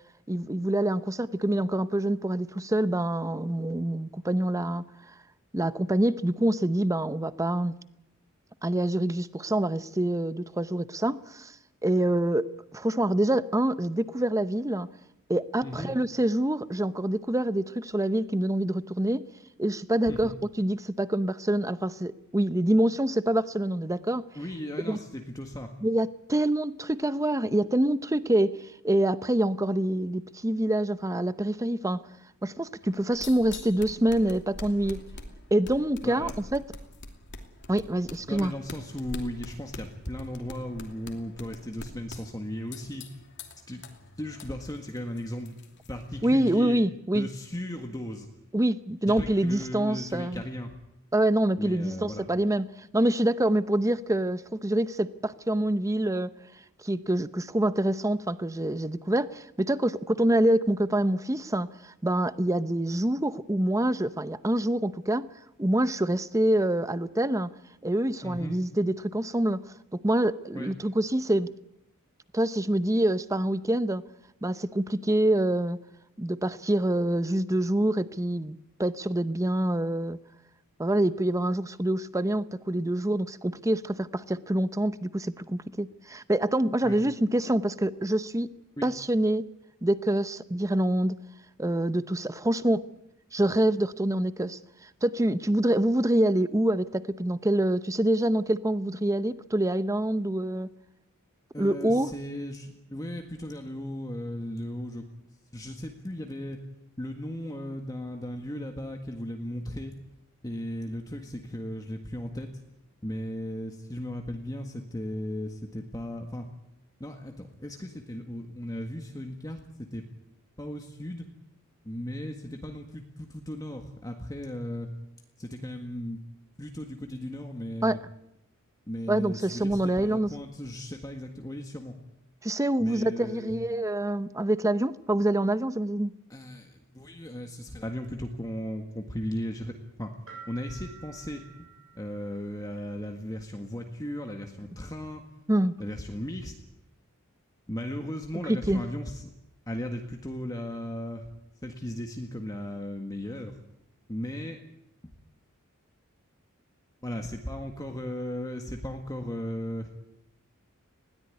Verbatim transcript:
il, il voulait aller à un concert, puis comme il est encore un peu jeune pour aller tout seul, ben, mon, mon compagnon l'a accompagné, puis du coup on s'est dit, ben, on ne va pas aller à Zurich juste pour ça, on va rester euh, deux, trois jours et tout ça. Et euh, franchement, alors déjà, un, j'ai découvert la ville, et après mmh. le séjour, j'ai encore découvert des trucs sur la ville qui me donnent envie de retourner, et je ne suis pas d'accord quand tu dis que ce n'est pas comme Barcelone. Alors, enfin, oui, les dimensions, ce n'est pas Barcelone, on est d'accord? Oui, euh, non, c'était plutôt ça. Mais il y a tellement de trucs à voir, il y a tellement de trucs, et, et après, il y a encore les, les petits villages, enfin, à la périphérie. Enfin, moi, je pense que tu peux facilement rester deux semaines et pas t'ennuyer. Et dans mon cas, en fait... Oui, vas-y, excuse-moi. Dans le sens où je pense qu'il y a plein d'endroits où on peut rester deux semaines sans s'ennuyer aussi. C'est juste que Barcelone, c'est quand même un exemple particulier oui, oui, oui, oui. de surdose. Oui, non, puis les distances. Euh... rien. Ah ouais, non, mais puis mais les distances, euh, voilà. c'est pas les mêmes. Non, mais je suis d'accord, mais pour dire que je trouve que Zurich, c'est particulièrement une ville euh, qui, que, je, que je trouve intéressante, enfin, que j'ai découvert. Mais toi, quand, je, quand on est allé avec mon copain et mon fils, ben, il y a des jours où moi, je, enfin, il y a un jour en tout cas, où moi, je suis restée euh, à l'hôtel et eux, ils sont allés mm-hmm. visiter des trucs ensemble. Donc moi, oui. le truc aussi, c'est, toi, si je me dis, euh, je pars un week-end, ben, c'est compliqué euh, de partir euh, juste deux jours et puis pas être sûr d'être bien. Euh, ben, voilà, il peut y avoir un jour sur deux où je suis pas bien, on t'a collé deux jours, donc c'est compliqué. Je préfère partir plus longtemps, puis du coup, c'est plus compliqué. Mais attends, moi, j'avais oui. juste une question parce que je suis oui. passionnée d'Écosse, d'Irlande, euh, de tout ça. Franchement, je rêve de retourner en Écosse. Toi, tu, tu voudrais, vous voudriez aller où avec ta copine? Dans quel, tu sais déjà dans quel coin vous voudriez aller? Plutôt les Highlands ou euh, le euh, haut? Oui, plutôt vers le haut. Euh, le haut je ne sais plus, il y avait le nom euh, d'un lieu là-bas qu'elle voulait me montrer. Et le truc, c'est que je ne l'ai plus en tête. Mais si je me rappelle bien, c'était c'était pas... Enfin, non, attends. Est-ce que c'était... On a vu sur une carte, c'était pas au sud, mais c'était pas non plus tout, tout au nord. Après, euh, c'était quand même plutôt du côté du nord, mais... Ouais, mais ouais donc c'est sûrement dans les Highlands. Pointe, je sais pas exactement. Oui, sûrement. Tu sais où mais vous atterririez euh, avec l'avion? Enfin, vous allez en avion, j'imagine. Euh, oui, euh, ce serait l'avion plutôt qu'on qu'on privilégierait. Enfin, on a essayé de penser euh, à la version voiture, la version train, hum. la version mixte. Malheureusement, compliqué. La version avion a l'air d'être plutôt la... celle qui se dessine comme la meilleure. Mais voilà, c'est pas encore, euh, c'est pas encore, euh...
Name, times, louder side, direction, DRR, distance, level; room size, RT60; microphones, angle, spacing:
voice 1, 0.3-4.8 5.5-7.7 8.6-11.5 11.8-12.5 12.7-14.9 15.3-19.2 19.6-20.3 20.6-24.2 24.9-25.0 25.8-32.0 32.4-35.0 35.5-36.6 37.7-38.5 46.2-47.3 48.5-50.4 51.1-56.3 56.8-65.3 65.6-67.5 67.8-69.6 69.9-71.5 72.3-74.0 74.4-75.8 76.2-80.2 80.8-88.5 88.8-89.4 89.8-91.2 91.6-92.8 93.3-94.6 95.0-100.7 101.6-102.1 127.8-128.0 129.1-130.3 132.4-136.1 145.5-145.7 148.5-148.8, right 1 dB, 15° right, 14 dB, 0.8 m, -26 dB
voice 2, 15.6-15.9 20.1-20.3 24.4-25.7 36.0-36.3 38.3-43.0 43.7-43.8 44.2-45.6 45.9-46.8 47.1-48.3 49.1-50.7 51.6-52.3 68.2-68.6 70.5-70.7 86.8-87.0 88.8-88.9 101.5-105.0 105.5-106.6 107.0-109.9 110.4-112.5 113.0-116.5 117.0-120.1 120.6-121.3 121.9-124.9 125.4-126.2 126.6-128.0 128.9-131.9 132.8-133.5 136.3-140.1 140.5-141.7 141.9-145.2 145.8-146.5 147.7-149.3 149.7-151.3 151.6-153.6 154.1-154.6 157.0-159.9, left 1 dB, 15° left, 3 dB, 1.7 m, -36 dB
sound 1, 32.8-46.6, left 2 dB, 55° left, 2.7 m, -45 dB
sound 2, 140.3-142.9, right 5 dB, 65° right, 7.4 m, -50 dB
21.0 x 17.0 x 9.8 m, 0.83 s
head